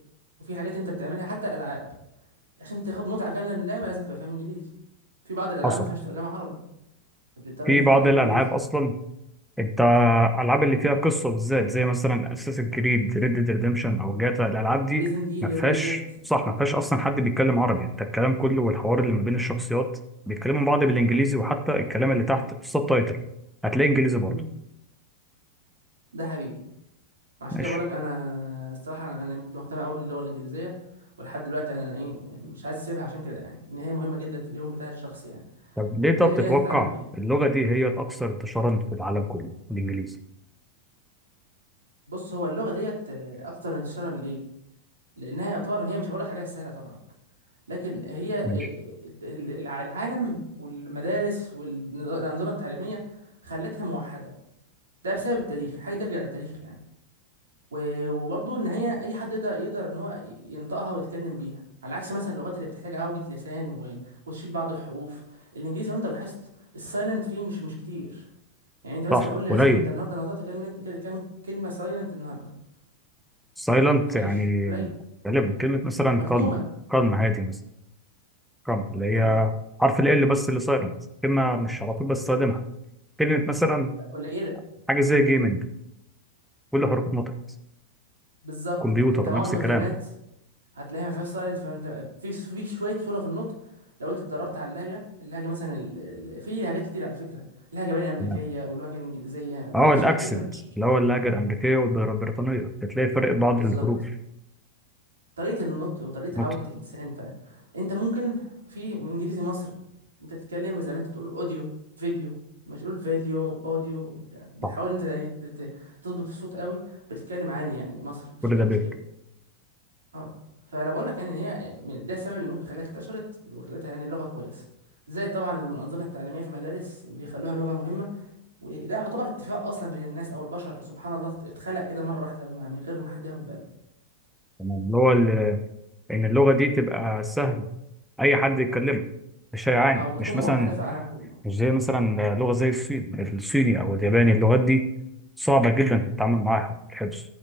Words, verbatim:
وفي حاجات انت بتعملها حتى الالعاب عشان تاخد متعه كامله من اللعبه لازم تبقى فاهم انجليزي. في بعض الالعاب حصل. مش هتترجمها عربي، بتضطر في بعض تترجم. الالعاب اصلا انت الالعاب اللي فيها قصه بالذات زي مثلا اساسن كريد، ريد ديد ريديمشن او جاتا، الالعاب دي ريزنت ما ايفل فيهاش ريميك. صح، ما فيهاش اصلا حد بيتكلم عربي، انت الكلام كله والحوار اللي ما بين الشخصيات بيتكلموا بعض بالانجليزي، وحتى الكلام اللي تحت السب تايتل هتلاقي انجليزي برضه. ده حقيقي. عشان كده بقول ماشي. لك انا الصراحه انا كنت مقتنع قوي باللغه الانجليزيه، ولحد دلوقتي انا ايه يعني مش عايز اسيبها عشان كده يعني، ان هي مهمه جدا في اليوم بتاعي الشخصي يعني. طب ليه طب إيه انت تتوقع اللغه دي هي الاكثر انتشارا في العالم كله، الانجليزي؟ بص هو اللغه ديت آه، اكتر انتشارا ليه؟ لانها يعتبر هي مش هقول لك عليها سهله طبعا، لكن هي ماشي. آه، ال- الع- العالم والمدارس والانظمه التعليميه خلتها موحده. ده بسبب التاريخ، حاجه ترجع للتاريخ يعني. و- وبرضه ان هي اي حد يقدر يقدر ان هو ينطقها ويتكلم بيها، على عكس مثلا اللغات اللي بتحتاج عوجة لسان و- وتشيل بعض الحروف. الانجليزي لو انت لاحظت السايلنت فيه مش مش كتير. يعني انت مثلا صح، قول لي يا ياسين، انت قليل. النهارده نطقت كام كام كلمه سايلنت النهارده؟ سايلنت مفيش، يعني قليل. غالبا كلمه مثلا مكتومه. كالم، كالم عادي مثلا، كالم اللي هي حرف ال L بس اللي سايلنت، كلمه مش على طول بستخدمها. كلمه مثلا قليله. حاجه زي جيمنج كل حروف اتنطقت. بالظبط، انت كمبيوتر نفس معظم الكلام. الكلمات هتلاقيها ما فيهاش سايلنت، فانت في في شويه صوره في النطق. لو انت اتدربت على اللهجه اللهجه مثلا ال... ال- في لهجات كتير على فكره، اللهجه بين الامريكيه واللهجه الانجليزيه اه مفيش فرق بينهم. الاكسنت اللي هو اللهجه الامريكيه والبريطانيه بتلاقي فرق بعض الحروف. بالظبط، طريقه النطق وطريقه نطق. عوجه اللسان. فانت ممكن في انجليزي مصري انت تتكلم زي ما انت تقول اوديو فيديو، مش تقول فيديو اوديو يعني، صح. بتحاول انت ايه تت- تظبط الصوت قوي، بتتكلم عادي يعني مصري مفيش كل ده اي مشكله. بيفرق. اه، فانا بقول لك ان هي يعني ده السبب اللي ممكن خلاها انتشرت وخلتها يعني لغه كويسه. زي طبعا الانظمه التعليميه في المدارس بيخلوها لغه مهمه، وده يعتبر اتفاق اصلا بين الناس او البشر، سبحان الله اتخلق كده مره واحده من غير ما حد ياخد باله. تمام. اللي هو ال- ان اللغه دي تبقى سهل اي حد يتكلمها، مش اه، هيعاني، مش وتكون موحده في مثلا العالم كله. مش زي مثلا لغه زي الصين الصيني او الياباني، اللغات دي صعبه جدا في التعامل معاها، الحفظ.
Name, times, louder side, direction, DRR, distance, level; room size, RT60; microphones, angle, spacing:
voice 1, 0.4-1.8 2.6-4.6 5.2-6.6 7.4-8.4 14.9-16.1 16.4-16.6 24.3-24.4 26.1-26.5 27.4-30.7 31.2-35.4 36.2-36.9 42.1-44.4 45.2-47.0 47.7-53.0 53.4-54.3 55.0-56.8 57.7-64.0 64.3-66.3 66.7-68.3 68.8-72.5 74.0-74.3 74.7-74.9 76.2-76.6 79.1-79.4 84.1-84.5 88.4-89.9 90.7-93.5 94.0-97.4 97.7-100.4 103.6-103.9 105.4-109.8 110.2-111.7 112.0-112.3 112.6-118.9 120.1-120.3 120.7-124.6 125.1-128.1 128.6-133.6 139.9-141.3, equal, 70° right, -3 dB, 3.3 m, -32 dB
voice 2, 7.7-8.9 9.6-15.0 15.6-16.0 16.3-19.9 20.3-23.2 23.6-24.3 27.5-27.8 35.8-36.9 37.2-40.1 48.4-48.6 69.1-69.8 73.6-74.9 75.2-76.5 76.9-77.5 78.7-79.5 79.8-80.9 81.2-82.6 83.2-83.9 84.9-85.6 86.7-87.3 88.8-89.8 98.2-98.4 99.7-100.5 100.8-104.0 106.4-106.5 114.6-114.7 118.4-118.8 134.6-135.6 136.1-137.7 138.2-139.0 139.5-140.7 141.4-144.9 145.4-147.2, equal, ahead, 6 dB, 1.0 m, -23 dB
14.0 x 8.5 x 2.8 m, 0.81 s
figure-of-eight pair, 90°, 0 cm